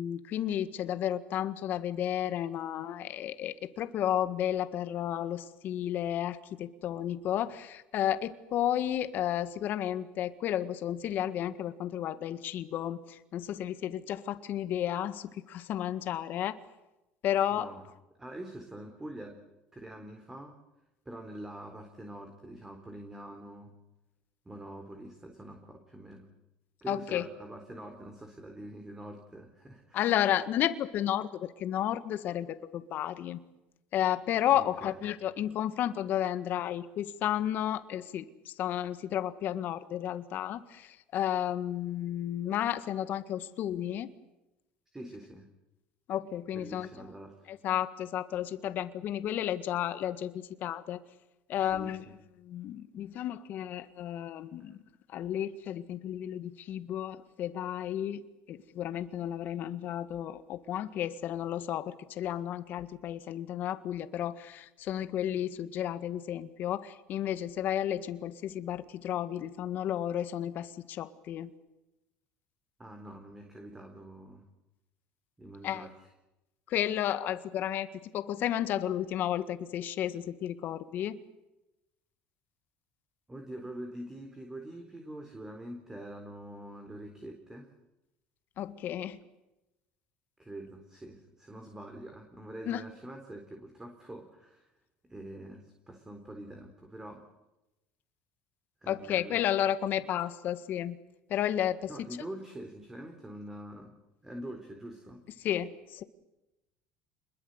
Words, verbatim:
Mm, Quindi c'è davvero tanto da vedere, ma è, è- è proprio bella per eh, lo stile architettonico. Eh, e poi eh, sicuramente quello che posso consigliarvi è anche per quanto riguarda il cibo. Non so se vi siete già fatti un'idea su che cosa mangiare, però No, ah, io sono stato in Puglia tre anni fa, però nella parte nord, diciamo, Polignano, Monopoli, sta zona qua più o meno. Credo ok. sia la parte nord, non so se la definite nord. Allora, non è proprio nord perché nord sarebbe proprio Bari. Eh, però ho Ok. capito in confronto a dove andrai quest'anno, eh, sì, sta- si trova più a nord in realtà. Ehm, ma sei andato anche a Ostuni? Sì, sì, sì, Ok, quindi sono bellissima tra diciamo l'altro. esatto, esatto, la città bianca, quindi quelle le hai già, le hai già visitate. Sì, Ehm, sì. diciamo che ehm, a Lecce, ad esempio, a livello di cibo, se vai, e sicuramente non l'avrai mangiato, o può anche essere, non lo so, perché ce li hanno anche altri paesi all'interno della Puglia, però sono di quelli suggelati, ad esempio. Invece, se vai a Lecce, in qualsiasi bar ti trovi, li fanno loro e sono i pasticciotti. Ah no, non mi è capitato di Eh, mangiarli. quello ah, sicuramente, tipo cosa hai mangiato l'ultima volta che sei sceso, se ti ricordi? Oddio, proprio di tipico tipico, sicuramente erano le orecchiette, Ok. credo, sì, se non sbaglio, eh. Non vorrei No. sbagliarci mezzo perché purtroppo è passato un po' di tempo, però era Ok, quello bello. allora come pasta, sì. Però il No, di pasticcio? dolce sinceramente non... È dolce, giusto? Sì, sì.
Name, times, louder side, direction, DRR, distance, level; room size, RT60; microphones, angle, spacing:
voice 1, 0.0-16.6 17.2-17.7 26.9-27.3 29.9-33.4 33.9-44.1 46.1-46.9 47.5-51.0 51.5-52.0 52.4-54.8 55.1-58.2 58.5-71.5 75.6-75.9 76.7-81.2 88.6-89.2 92.7-92.8 98.9-101.0 101.3-101.9 105.4-106.0, left 11 dB, 55° left, 12 dB, 1.7 m, -32 dB
voice 2, 17.5-17.8 18.2-19.4 19.7-20.5 21.1-23.7 24.5-26.3 26.8-30.1 34.5-34.9 44.9-45.5 46.5-47.5 51.6-52.2 54.6-54.7 72.8-74.5 75.4-75.9 83.3-87.7 90.4-94.7 95.0-97.2 98.8-99.4 101.9-104.0 104.2-105.2, right 1 dB, 10° right, 4 dB, 4.0 m, -45 dB
27.5 x 21.5 x 8.0 m, 0.96 s
supercardioid pair, 110°, 4 cm